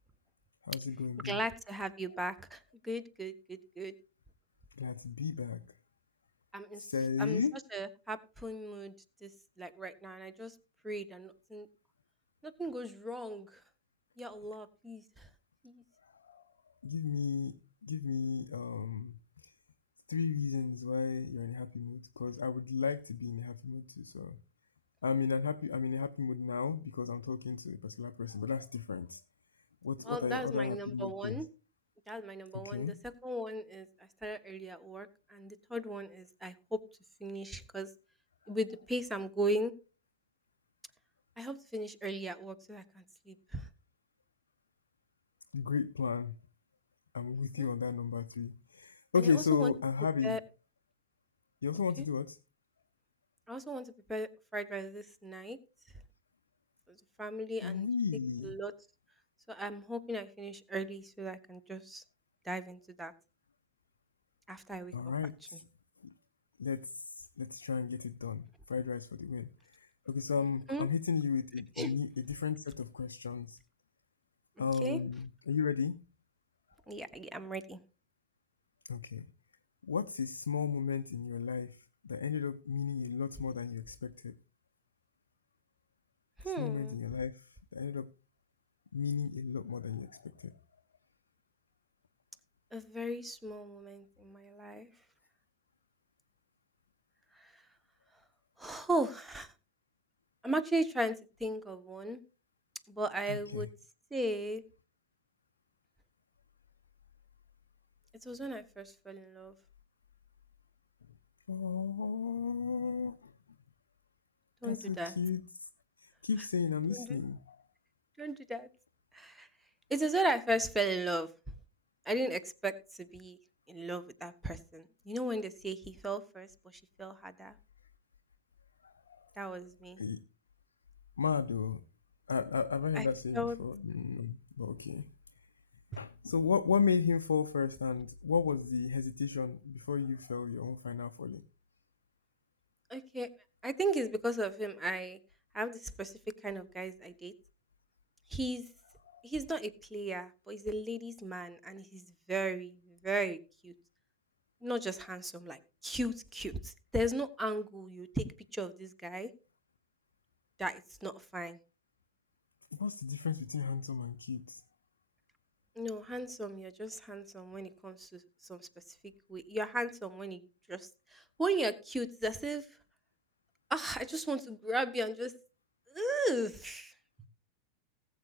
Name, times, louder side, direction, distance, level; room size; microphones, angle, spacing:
voice 1, 0.6-1.4 4.8-5.6 6.8-7.6 16.2-16.4 16.8-17.6 17.8-19.2 20.1-24.4 25.0-29.2 29.8-31.4 32.5-33.0 45.5-46.3 47.1-50.4 51.6-52.4 57.6-58.6 64.9-65.6 66.0-66.1 66.6-73.6 74.6-76.0 78.9-79.3 79.8-84.4 86.4-88.1 88.9-90.5 103.3-103.7 111.5-113.3 114.6-115.7 116.0-117.6 128.8-129.3 130.0-130.2 131.2-131.8 132.3-135.0 136.0-141.4 149.1-149.2 162.7-164.6, left 6 dB, 70° left, 0.5 m, -34 dB
voice 2, 1.2-3.9 6.5-6.9 7.2-7.4 7.7-8.9 9.2-9.3 9.6-10.5 10.8-11.7 12.4-13.6 14.2-15.3 15.6-15.8 30.0-31.5 32.1-33.9 34.2-36.8 37.2-37.9 38.5-39.7 41.4-43.6 47.6-47.7 49.2-49.7 50.2-50.4 52.0-52.1 53.5-55.6 57.2-57.9 58.4-58.7 59.5-62.0 62.4-63.1 64.5-64.9 65.5-65.6 70.7-70.9 71.8-71.9 74.6-75.0 76.9-77.8 86.4-87.0 92.7-94.9 97.4-97.5 98.6-99.5 100.4-102.2 102.9-103.7 104.1-104.6 108.2-109.5 114.6-115.1 116.9-117.2 118.2-118.7 119.1-119.5 119.9-121.3 122.1-123.4 123.7-126.5 127.0-127.6 129.4-130.0 132.9-133.1 133.3-133.6 142.9-143.3 143.6-145.2 145.5-147.3 148.3-148.7 149.2-153.4 153.6-153.7 154.6-159.3 160.6-161.6 165.8-168.2 168.5-168.7 169.3-170.4 170.7-172.6 173.7-175.3 175.9-176.9, right 1 dB, 10° right, 1.1 m, -37 dB
19.0 x 8.1 x 2.5 m
figure-of-eight pair, 90°, 0 cm